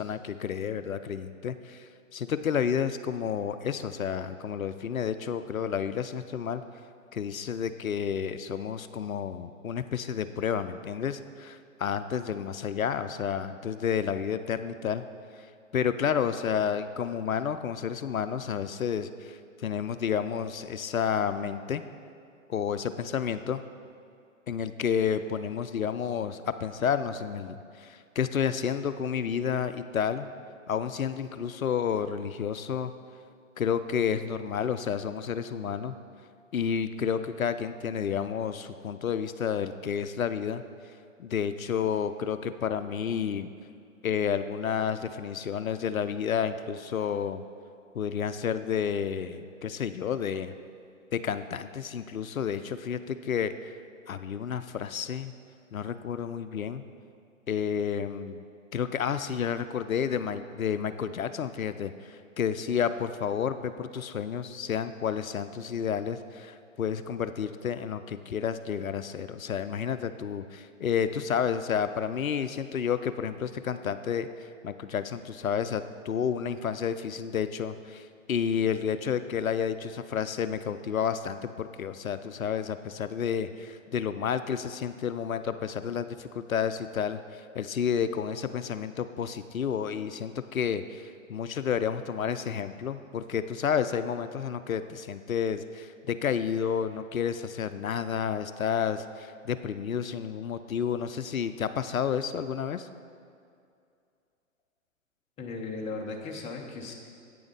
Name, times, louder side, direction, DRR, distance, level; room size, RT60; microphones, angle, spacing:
voice 1, 0.0-6.6 7.1-15.0 15.4-15.5 15.7-21.8 22.5-23.6 24.5-30.3 30.7-32.9 33.6-36.0 36.5-40.6 41.2-43.5 44.0-47.4 47.9-50.5 51.1-53.8 54.1-55.3 55.7-56.8 57.5-58.4 58.7-74.3 74.6-102.9, left 7 dB, 85° left, 11 dB, 0.5 m, -30 dB
voice 2, 105.4-106.9, left 3 dB, 15° left, 1 dB, 0.8 m, -36 dB
8.5 x 7.0 x 5.2 m, 2.4 s
figure-of-eight pair, 115°, 40 cm